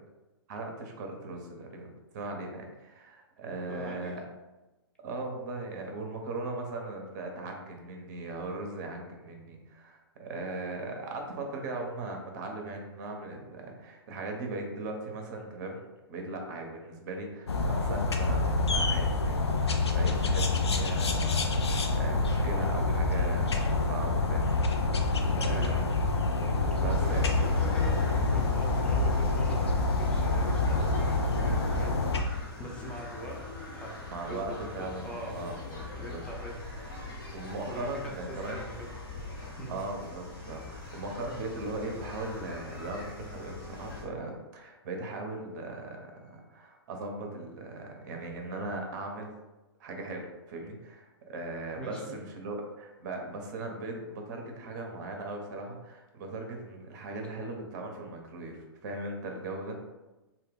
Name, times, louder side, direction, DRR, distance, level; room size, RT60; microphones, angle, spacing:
voice 1, 0.5-4.2 5.0-24.5 24.9-26.0 26.4-27.3 34.1-36.2 37.3-38.7 39.7-49.3 49.8-59.7, right 2 dB, 45° right, 2 dB, 0.6 m, -39 dB
voice 2, 3.7-4.3 25.3-25.9 26.8-33.4 33.7-33.9 34.3-35.5 36.0-36.6 37.7-38.1 38.4-38.7 39.6-39.7 51.8-52.1, right 1 dB, 10° left, -2 dB, 0.5 m, -42 dB
birds traffic, 17.5-32.2, left 3 dB, 80° left, 0.4 m, -27 dB
sound 1, 26.9-44.0, left 3 dB, 50° left, 1.1 m, -42 dB
2.1 x 2.1 x 3.4 m, 1.1 s
figure-of-eight pair, 110°, 14 cm